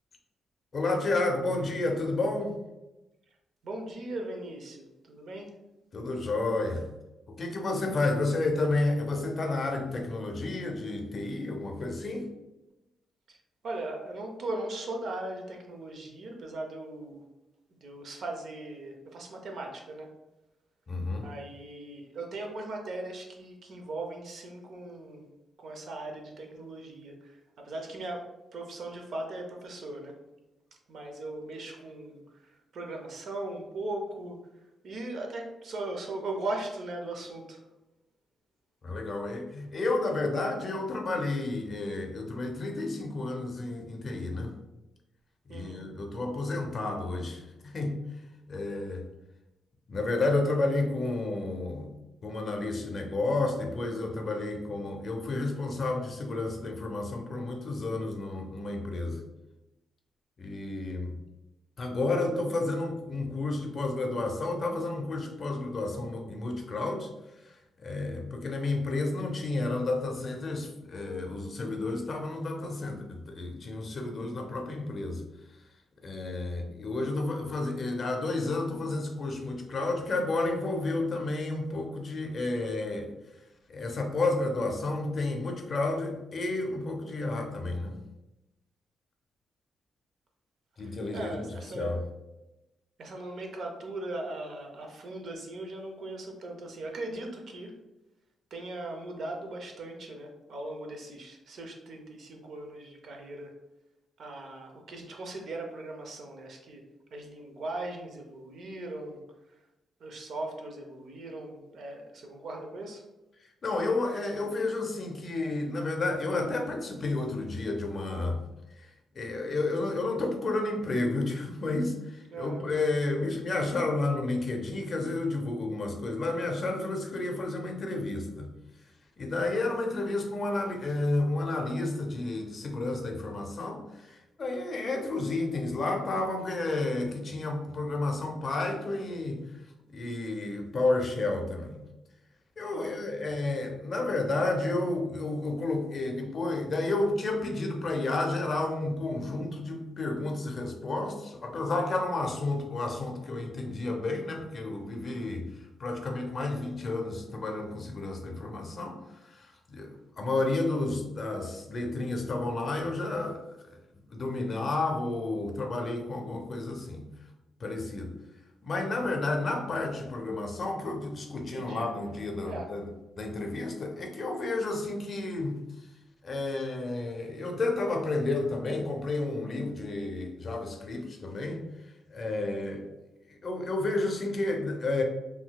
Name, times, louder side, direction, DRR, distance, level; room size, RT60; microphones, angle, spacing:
voice 1, 0.7-2.6 5.9-6.9 7.3-12.3 20.9-21.3 38.8-44.6 45.5-48.0 48.5-49.0 49.9-51.9 52.2-59.2 60.4-61.2 61.8-67.1 67.4-75.2 76.0-83.1 83.7-87.9 90.8-91.4 91.7-92.0 113.6-118.4 119.2-128.5 129.2-139.4 139.9-141.7 142.6-155.5 155.8-163.4 164.1-167.0 167.6-168.1 168.6-172.9 173.2-175.6 176.2-181.6 182.1-182.9 183.4-185.0, left 2 dB, 35° left, 3 dB, 0.4 m, -31 dB
voice 2, 3.6-5.5 13.3-13.4 13.6-17.2 17.8-20.1 21.2-25.3 25.6-27.4 27.6-28.3 28.5-30.1 30.9-34.4 34.8-37.6 45.5-45.9 90.8-91.9 93.0-97.7 98.5-103.5 104.2-106.8 107.1-109.2 110.0-113.0 122.3-122.7 142.7-143.0 171.5-171.9 172.4-172.7, right 2 dB, 55° right, 2 dB, 0.6 m, -39 dB
3.8 x 2.6 x 2.2 m, 0.97 s
wide cardioid pair, 165°, 0 cm